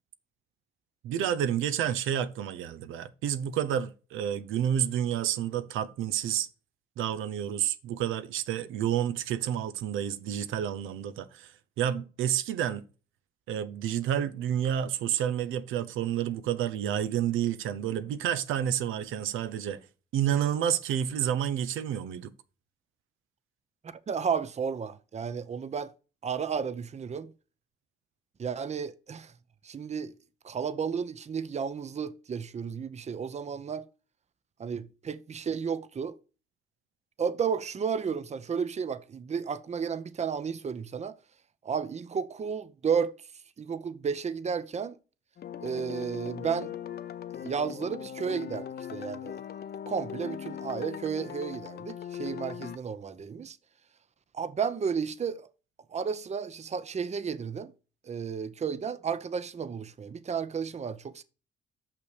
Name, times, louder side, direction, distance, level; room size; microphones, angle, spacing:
voice 1, 1.0-6.5 7.0-11.5 11.8-12.8 13.5-19.8 20.1-22.3, right 10 dB, 90° right, 0.8 m, -29 dB
voice 2, 23.8-25.9 26.2-27.3 28.4-29.3 29.6-30.1 30.4-33.9 34.6-36.1 37.2-41.2 41.6-43.1 43.6-45.0 45.6-46.7 47.4-49.4 49.9-53.6 54.3-55.5 55.9-57.7 58.0-61.2, right 6 dB, 35° right, 0.8 m, -32 dB
sound 1, 45.4-52.8, left 9 dB, 55° left, 0.7 m, -39 dB
6.3 x 5.8 x 6.7 m
cardioid pair, 90°, 20 cm